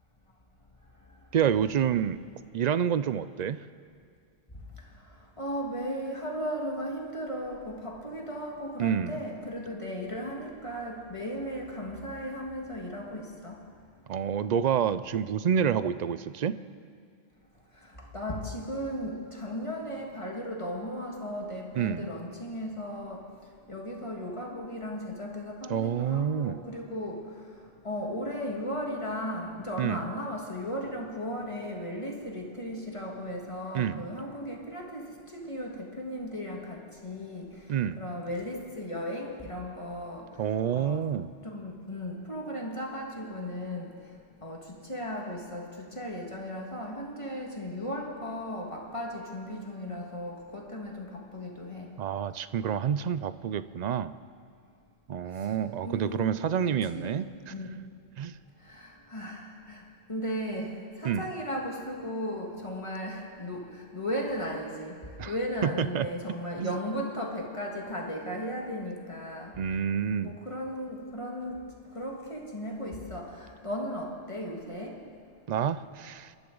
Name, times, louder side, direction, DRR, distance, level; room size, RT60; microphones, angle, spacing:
voice 1, 1.3-2.2 2.5-3.6 8.8-9.2 14.1-16.5 21.7-22.1 25.7-26.6 29.8-30.1 33.7-34.0 37.7-38.0 40.4-41.3 52.0-54.1 55.1-57.2 58.2-58.4 61.0-61.3 65.2-65.3 65.6-66.1 66.6-66.7 69.6-70.3 75.5-76.3, right 8 dB, 60° right, 14 dB, 0.4 m, -28 dB
voice 2, 5.4-13.6 17.8-23.3 23.7-27.3 27.8-37.6 38.0-40.3 40.7-41.1 41.4-44.0 44.4-51.9 55.4-55.5 55.8-57.2 57.5-57.8 58.6-69.6 70.2-71.6 72.0-75.0, equal, 30° left, -1 dB, 1.8 m, -36 dB
28.0 x 11.5 x 3.9 m, 2.3 s
omnidirectional pair, 1.1 m